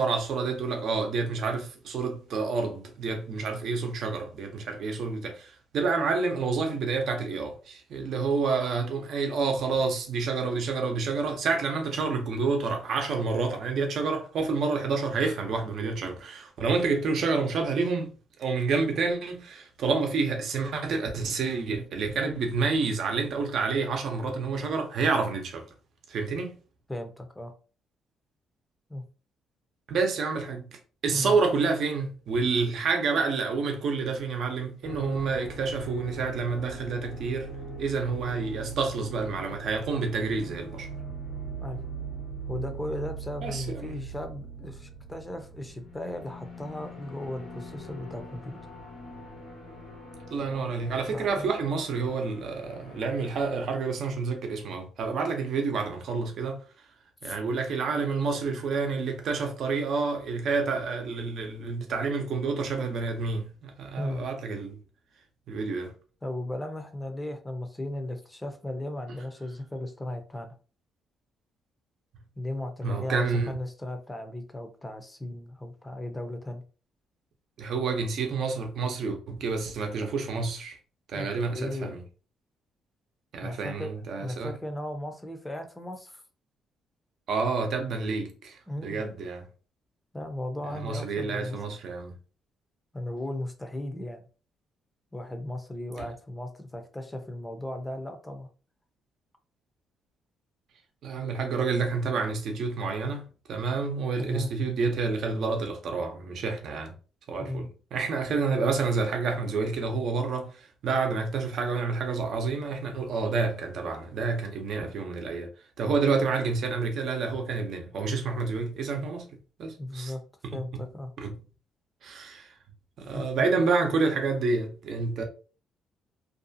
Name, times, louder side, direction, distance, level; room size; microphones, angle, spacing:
voice 1, 0.0-18.1 18.4-25.6 26.1-26.5 29.9-30.7 31.0-37.5 37.8-40.9 43.4-43.9 50.3-56.6 57.2-64.8 65.5-65.9 72.8-73.5 77.6-80.8 81.1-82.0 83.3-84.5 87.3-89.4 90.7-92.1 96.0-96.1 101.0-106.9 107.3-115.5 115.8-119.2 119.6-120.1 120.4-120.9 121.2-121.4 122.0-122.5 123.0-125.2, right 4 dB, 70° right, 0.7 m, -29 dB
voice 2, 26.9-27.5 28.9-29.0 31.1-31.4 41.6-41.8 42.5-48.6 51.1-51.5 57.2-57.4 64.0-64.2 66.2-70.5 72.4-76.6 81.1-82.0 83.4-83.9 84.2-86.2 88.7-89.0 90.1-91.6 92.9-94.3 95.1-98.5 104.2-104.5 107.4-107.7 119.8-120.2 120.5-121.1 123.1-123.3, left 1 dB, 10° left, 0.6 m, -36 dB
sound 1, 34.8-53.6, right 3 dB, 80° left, 1.2 m, -41 dB
2.6 x 2.3 x 2.6 m
cardioid pair, 90°, 0 cm